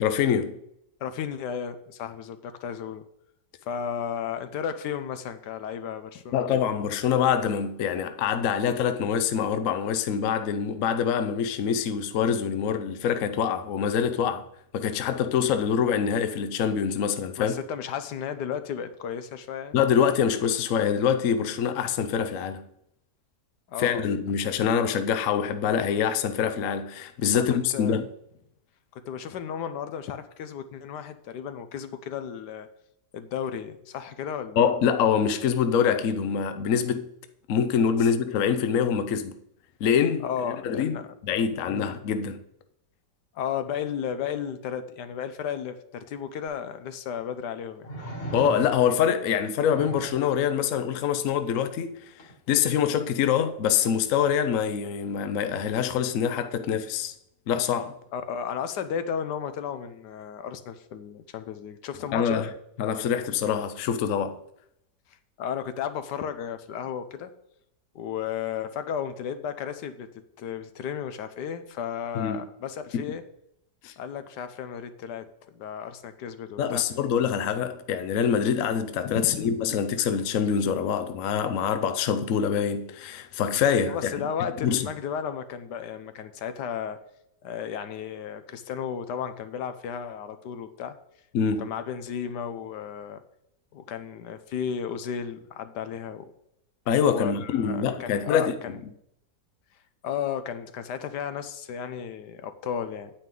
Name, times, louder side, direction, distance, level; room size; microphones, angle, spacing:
voice 1, 0.0-0.5 6.3-14.5 14.7-17.6 19.7-22.7 23.8-28.0 34.6-37.1 37.5-39.4 39.8-41.0 41.2-42.4 48.3-51.9 52.5-57.1 57.5-58.0 62.1-62.5 62.8-64.4 72.1-72.5 72.9-73.0 73.8-73.9 76.6-84.3 84.6-84.8 91.3-91.7 96.9-98.5, left 7 dB, 60° left, 1.0 m, -25 dB
voice 2, 1.0-3.0 3.7-6.4 17.4-19.8 23.7-24.0 27.3-28.0 28.9-32.7 33.1-34.6 38.0-38.1 40.2-41.1 41.7-41.8 43.3-47.9 58.1-62.5 65.4-67.3 67.9-70.1 70.4-73.2 74.0-76.8 79.0-79.6 83.9-87.0 87.4-91.0 91.6-93.2 93.7-96.3 97.0-98.8 100.0-103.1, left 8 dB, 80° left, 1.3 m, -34 dB
heavy scrape, 46.5-46.6 47.8-49.0 49.6-50.3 52.2-52.3, right 2 dB, 35° left, 1.8 m, -37 dB
9.2 x 9.1 x 3.8 m
omnidirectional pair, 1.8 m